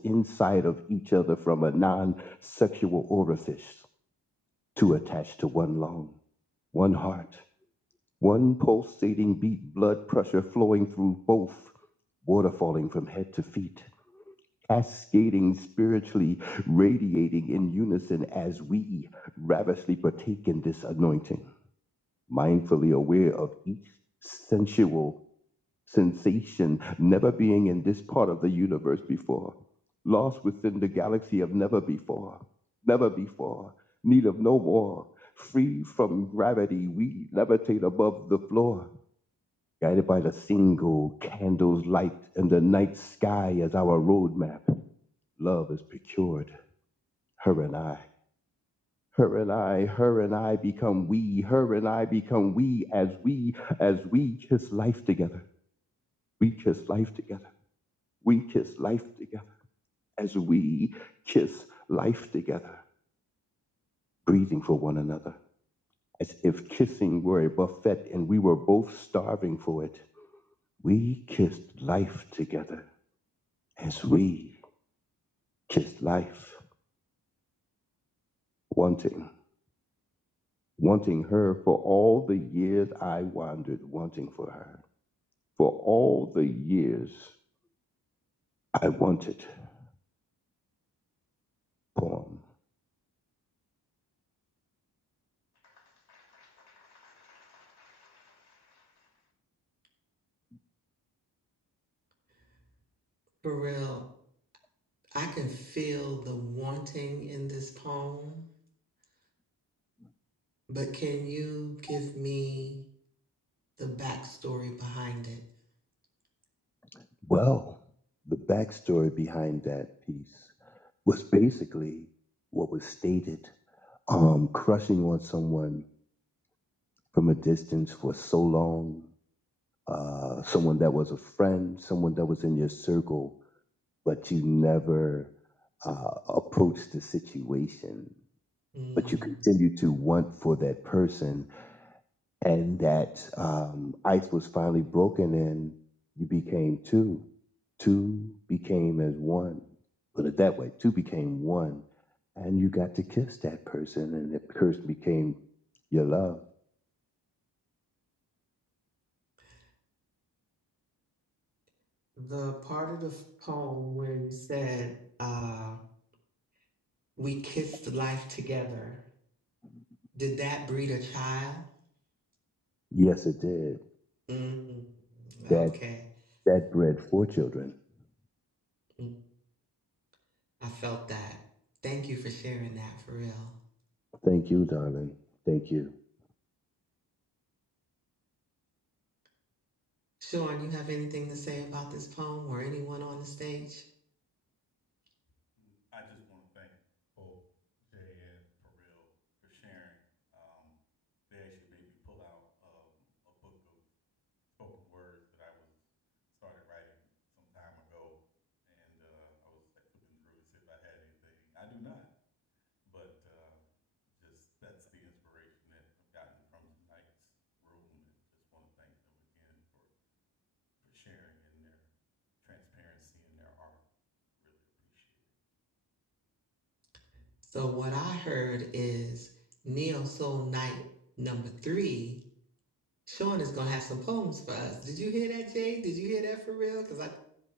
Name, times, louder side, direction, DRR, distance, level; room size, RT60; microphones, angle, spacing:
voice 1, 0.0-3.9 4.8-6.1 6.7-7.4 8.2-11.7 12.3-13.9 14.3-14.4 14.7-21.4 22.3-23.8 24.2-25.1 25.9-29.5 30.1-32.4 32.8-33.7 34.0-38.9 39.8-44.8 45.4-46.6 47.4-48.1 49.1-55.4 56.4-57.4 58.2-59.4 60.2-62.8 64.3-65.4 66.2-70.3 70.8-72.8 73.8-74.5 75.7-76.6 78.8-79.3 80.8-84.8 85.6-87.3 88.8-89.7 92.0-92.4 117.3-117.8 118.3-120.5 121.1-122.1 122.5-123.5 124.1-125.8 127.1-129.1 129.9-133.3 134.1-135.3 135.8-138.1 139.0-141.9 142.4-145.7 146.2-147.2 147.8-149.6 150.2-151.8 152.4-155.3 155.9-156.4 172.9-173.8 175.5-175.7 176.5-177.7 184.2-185.1 185.5-185.9, left 1 dB, 5° left, 11 dB, 0.4 m, -26 dB
voice 2, 95.6-99.2 195.6-196.7 197.2-197.4 197.9-199.0 199.4-200.0 200.3-200.7 201.3-202.9 203.4-203.8 204.6-205.7 206.4-206.9 207.4-208.1 208.7-209.6 210.0-212.0 212.9-213.6 214.2-214.3 214.6-215.8 216.1-217.0 217.6-218.0 218.5-219.9 220.9-221.8 222.4-223.8 224.4-224.5 224.9-225.0, left 3 dB, 60° left, 4 dB, 2.9 m, -58 dB
voice 3, 103.4-104.0 105.1-108.5 110.7-112.8 113.8-115.4 138.7-139.3 159.4-159.6 162.2-164.9 165.2-165.8 167.2-169.0 170.1-171.6 174.3-174.8 175.2-176.0 179.0-179.1 180.6-181.4 181.8-183.5 190.2-193.8 227.5-229.3 229.6-230.8 231.2-232.2 233.1-237.2, right 2 dB, 20° right, 0 dB, 4.3 m, -35 dB
16.0 x 5.4 x 5.0 m, 0.64 s
cardioid pair, 70°, 43 cm